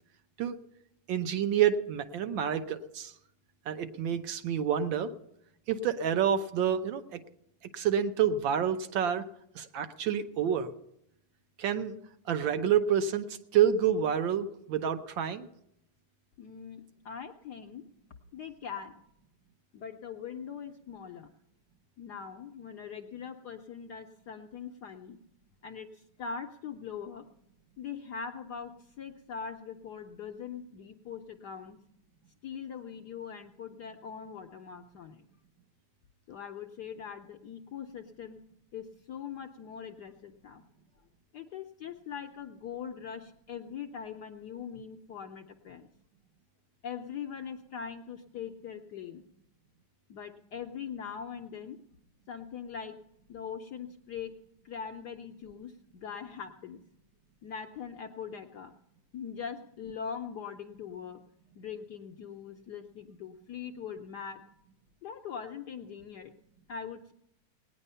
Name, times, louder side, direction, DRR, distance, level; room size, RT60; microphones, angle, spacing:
voice 1, 1.1-3.1 3.7-5.1 5.7-7.2 7.7-9.2 9.5-10.7 11.6-12.0 12.3-13.2 13.5-15.5, right 8 dB, 70° right, 9 dB, 1.4 m, -28 dB
voice 2, 16.4-17.8 18.3-18.9 19.7-21.3 22.0-25.2 25.6-27.2 27.8-31.8 32.4-35.2 36.3-38.4 38.7-40.7 41.3-45.9 46.8-49.3 50.1-51.8 52.3-53.0 53.3-54.3 54.6-56.8 57.4-58.7 59.1-61.2 61.6-64.4 65.0-66.3 66.7-67.1, left 7 dB, 65° left, 3 dB, 1.1 m, -42 dB
18.5 x 9.9 x 5.5 m, 0.78 s
omnidirectional pair, 2.4 m